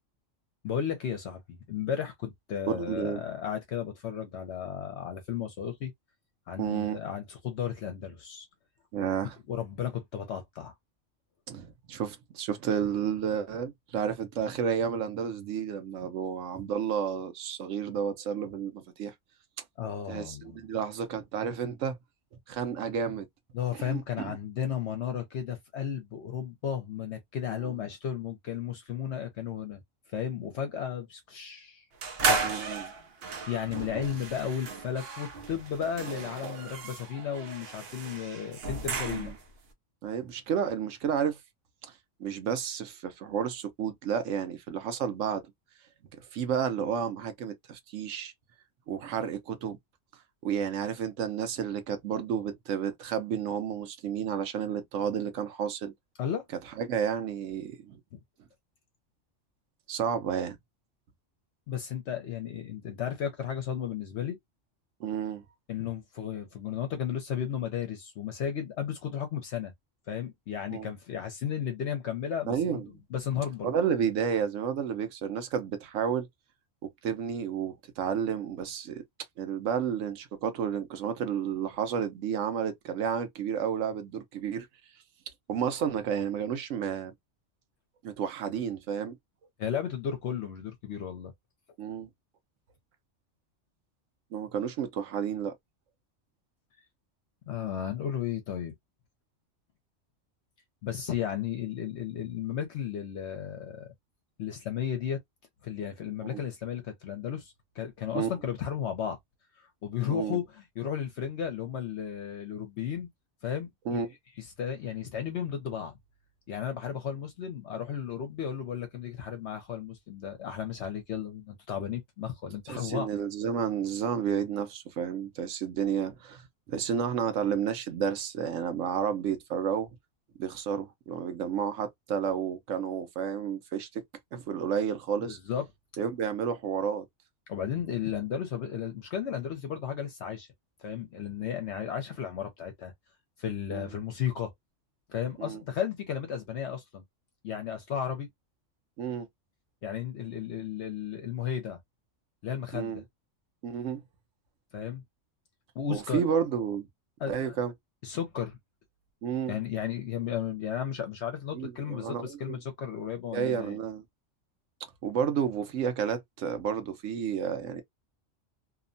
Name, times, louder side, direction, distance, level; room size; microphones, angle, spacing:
voice 1, 0.6-5.9 6.5-8.5 9.5-10.7 19.8-20.6 23.5-29.8 30.1-31.9 32.2-32.5 33.5-39.3 56.2-56.5 61.7-64.4 65.7-69.7 70.1-72.8 73.1-73.7 89.6-91.3 97.5-98.7 100.8-103.9 104.4-105.2 105.6-109.2 109.6-113.1 113.4-114.0 114.4-115.9 116.5-123.1 135.3-135.6 137.5-140.5 140.8-142.9 143.4-144.5 145.1-147.0 147.4-148.3 149.8-151.8 152.4-152.9 154.7-155.0 155.7-156.2 157.2-157.6 158.0-158.6 159.5-163.8, left 9 dB, 70° left, 0.9 m, -34 dB
voice 2, 2.7-3.2 6.6-7.0 8.9-9.4 11.5-19.1 19.6-19.7 20.1-22.0 22.5-23.3 23.7-24.4 27.5-27.8 32.4-32.9 39.0-39.3 40.0-41.4 41.8-41.9 42.2-45.4 46.3-48.3 48.9-49.8 50.4-55.9 56.8-58.0 59.9-60.6 65.0-65.4 70.7-70.9 72.5-72.9 73.6-76.3 77.0-79.0 79.4-84.7 85.5-87.1 88.0-89.2 91.8-92.1 94.3-95.5 106.2-106.4 108.1-108.3 110.1-110.4 113.9-114.1 122.7-126.4 126.7-129.9 130.4-134.0 134.3-135.4 136.0-137.0 143.7-143.9 145.4-145.6 149.0-149.3 152.7-153.0 153.6-154.0 155.9-156.9 157.3-157.7 159.2-159.5 161.5-162.6 163.3-164.0 165.0-167.8, right 8 dB, 85° right, 1.0 m, -31 dB
sound 1, 32.0-39.5, right 4 dB, 60° right, 0.9 m, -34 dB
2.8 x 2.1 x 2.5 m
omnidirectional pair, 1.3 m